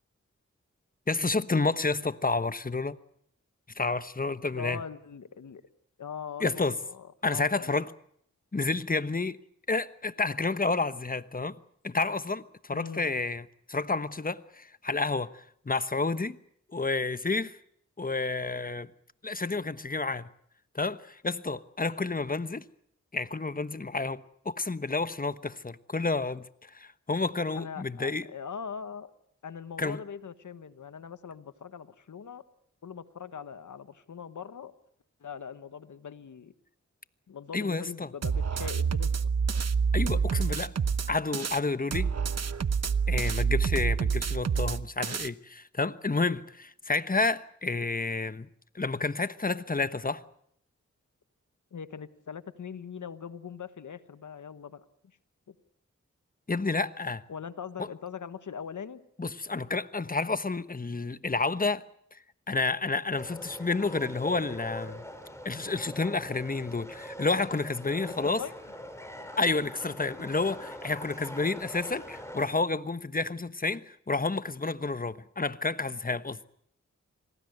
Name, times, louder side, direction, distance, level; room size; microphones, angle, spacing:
voice 1, 1.1-3.0 3.8-4.8 6.4-6.8 7.2-7.9 8.5-9.4 9.7-11.6 11.8-12.4 12.7-16.4 16.7-17.6 18.0-18.9 19.2-20.3 20.7-22.6 23.1-26.4 26.7-28.3 29.8-30.0 37.5-38.1 39.9-40.7 41.1-42.1 43.1-48.5 48.7-50.2 56.5-57.2 59.2-61.8 62.5-65.0 65.4-68.4 69.4-76.5, left 3 dB, 30° left, 1.2 m, -30 dB
voice 2, 4.5-5.6 6.0-7.8 12.7-13.1 27.5-29.1 29.4-32.4 32.8-34.7 35.2-36.5 37.3-39.1 40.1-40.7 51.7-54.8 55.5-55.6 57.3-59.0 67.8-68.5, left 7 dB, 85° left, 1.3 m, -41 dB
sound 1, 38.2-41.6 41.9-45.3, right 6 dB, 60° right, 1.0 m, -27 dB
sound 2, 63.2-72.5, equal, 10° left, 6.2 m, -43 dB
26.5 x 19.0 x 8.0 m
cardioid pair, 40°, 29 cm